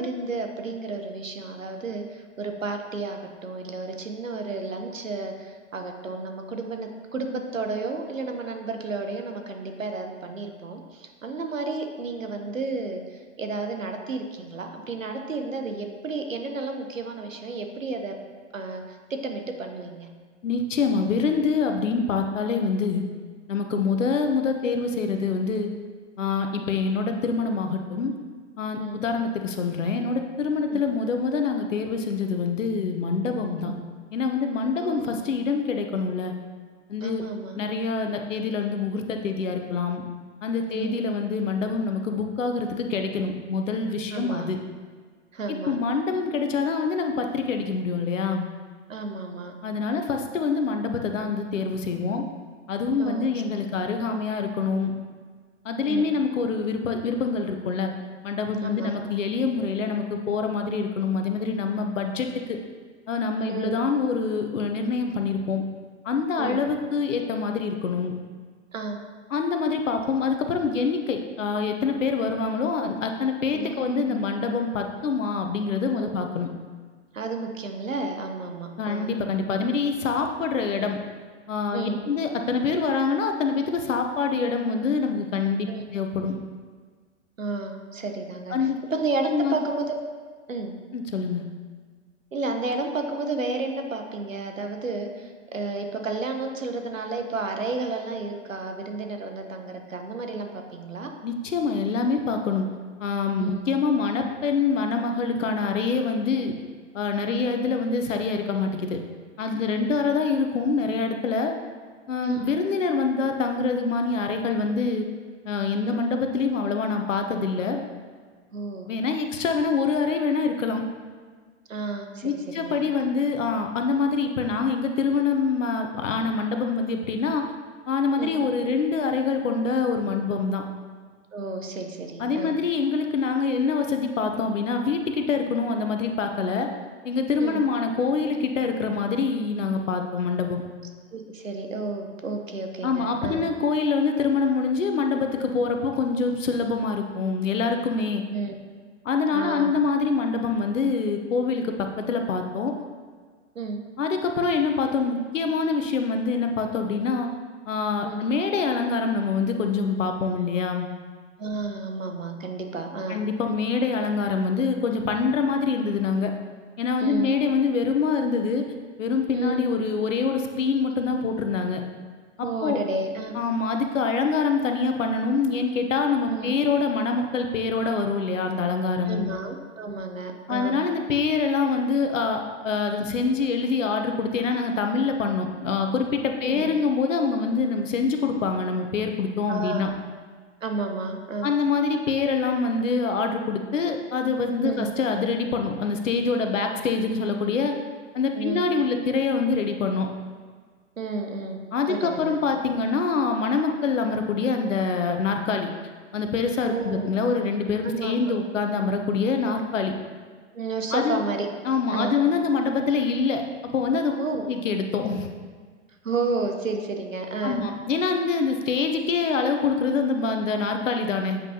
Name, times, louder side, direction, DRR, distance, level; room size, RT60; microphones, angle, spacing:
voice 1, 0.0-18.2 18.5-20.1 28.8-29.0 30.7-30.8 33.6-33.8 34.8-35.3 37.0-37.6 40.7-41.1 44.1-44.5 45.3-45.8 48.9-49.6 53.0-53.3 53.7-53.8 55.8-56.1 58.6-59.0 63.5-63.8 66.4-66.6 68.7-69.0 73.5-74.2 75.9-76.3 77.1-79.1 81.7-82.0 85.7-85.9 87.4-90.0 90.5-90.8 92.3-101.1 103.4-103.7 107.2-107.5 109.6-110.0 112.2-112.4 115.8-116.0 118.5-118.9 121.7-123.1 128.2-128.4 131.3-132.6 137.4-137.6 141.1-143.5 148.3-148.6 149.3-149.7 153.5-153.8 158.0-158.2 161.4-163.2 167.0-167.3 169.3-169.6 172.4-173.3 176.3-176.5 179.0-180.8 186.4-186.7 189.5-189.9 190.6-191.5 194.6-194.9 198.3-198.6 201.0-201.6 201.9-202.6 206.6-207.1 207.8-208.4 210.5-211.5 211.9-212.2 214.2-214.6 216.0-217.7, right 3 dB, 90° right, 5 dB, 1.0 m, -32 dB
voice 2, 20.4-23.0 23.5-25.7 26.2-28.1 28.6-33.7 34.1-36.3 36.9-37.3 37.5-40.0 40.4-44.6 45.5-48.5 49.6-52.2 52.7-54.9 55.6-57.9 58.2-62.6 63.1-65.6 66.0-68.1 69.3-76.5 78.8-81.0 81.5-85.7 85.9-86.4 88.5-88.8 89.3-89.6 90.9-91.4 101.2-102.7 103.0-106.5 106.9-109.0 109.4-111.5 112.1-115.0 115.4-117.8 118.9-120.8 122.2-127.4 127.9-130.6 132.2-136.7 137.0-140.6 142.8-148.2 149.0-152.7 154.0-157.3 157.7-160.9 163.1-166.3 166.8-168.6 169.0-171.8 172.4-172.8 173.3-179.3 180.5-189.9 191.4-197.8 198.1-200.1 201.7-205.7 206.1-209.9 210.9-211.2 211.6-214.1 214.5-215.3 217.4-221.4, left 4 dB, 75° left, 5 dB, 0.9 m, -25 dB
8.2 x 5.4 x 2.8 m, 1.6 s
figure-of-eight pair, 110°, 38 cm